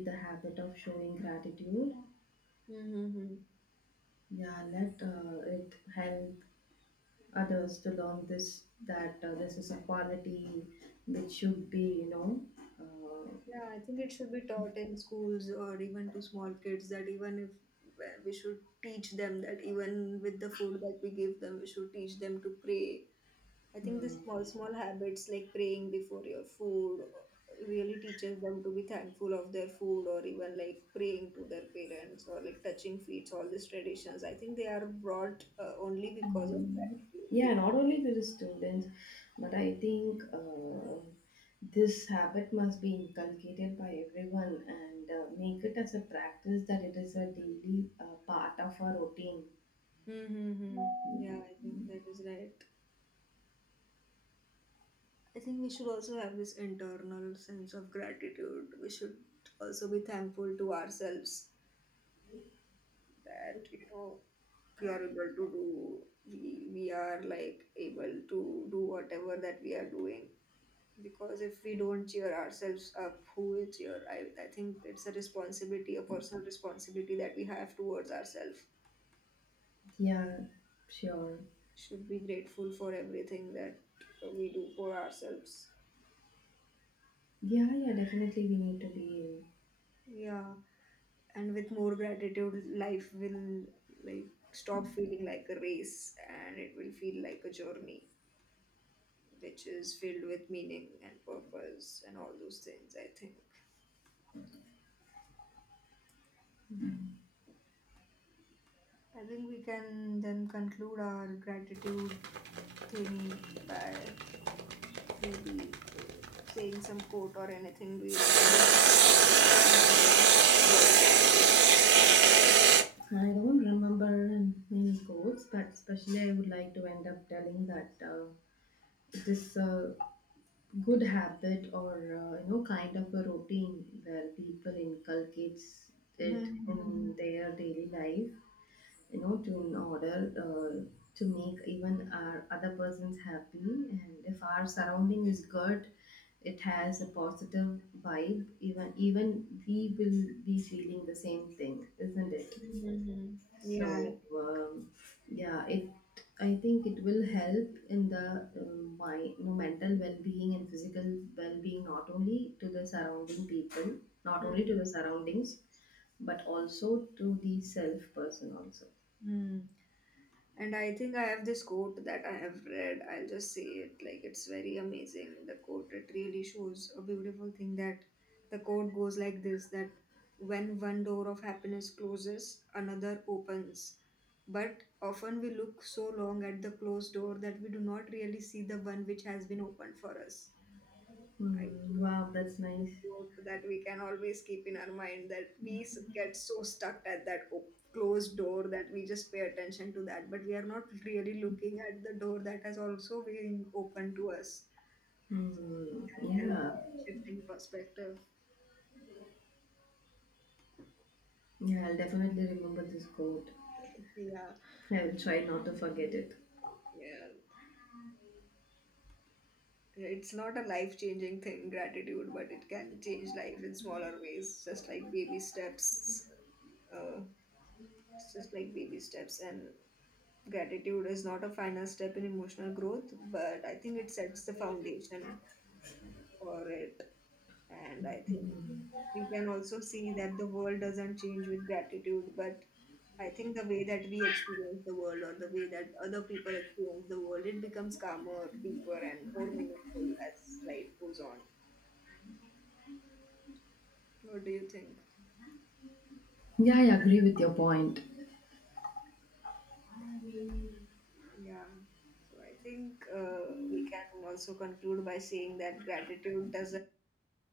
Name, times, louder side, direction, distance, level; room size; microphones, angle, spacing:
voice 1, 0.0-2.1 4.3-6.4 7.3-13.4 20.5-20.6 23.8-24.2 28.1-28.2 36.2-37.0 37.3-41.1 41.6-49.5 51.0-51.9 62.3-62.5 63.5-63.6 64.8-64.9 80.0-80.5 80.9-81.5 87.4-89.4 94.7-94.9 104.3-104.6 105.1-105.2 106.7-107.2 122.0-122.6 123.0-128.4 129.1-130.1 130.7-135.8 136.2-136.4 136.7-138.3 138.8-152.8 153.5-156.0 156.4-164.0 164.2-165.5 166.2-168.9 190.7-193.0 195.7-195.8 196.1-196.2 205.3-207.3 208.9-209.3 211.6-213.9 214.8-216.8 217.5-218.4 223.3-223.4 223.8-224.1 224.7-224.9 225.3-225.4 226.1-226.2 227.8-228.5 234.6-234.7 235.2-235.3 235.8-236.4 238.0-239.4 240.1-240.2 241.4-241.5 243.1-243.3 244.2-244.4 246.5-246.7 248.7-250.8 252.1-252.4 252.8-253.6 255.2-256.2 256.5-259.2 259.4-260.9 262.0-262.1 263.5-263.9 266.0-266.1, left 2 dB, 50° left, 0.7 m, -36 dB
voice 2, 2.7-3.4 13.5-17.5 18.0-23.0 23.7-36.9 37.1-37.3 50.1-52.5 55.3-59.2 59.6-61.4 63.2-63.6 63.9-64.2 64.8-70.3 71.0-78.6 81.8-83.8 84.2-85.7 90.1-90.6 91.3-93.7 94.0-94.2 94.5-98.0 99.4-103.3 109.1-112.2 112.9-114.4 114.9-115.7 116.5-120.3 120.6-121.6 136.2-137.1 152.6-154.1 164.4-164.8 169.2-169.7 170.6-178.0 178.5-179.9 180.4-183.9 184.5-190.5 191.6-192.1 193.0-197.7 197.9-204.6 206.1-206.5 207.2-208.2 210.8-210.9 213.8-214.9 216.9-217.4 220.0-227.3 228.2-229.7 230.5-235.5 236.4-236.9 237.7-238.6 239.1-242.6 243.2-250.3 250.6-251.5 254.2-255.0 261.1-261.9 262.3-266.8, right 1 dB, ahead, 0.6 m, -41 dB
sound 1, 111.8-117.0 118.1-122.8, right 8 dB, 70° right, 0.5 m, -23 dB
7.2 x 2.8 x 2.5 m
head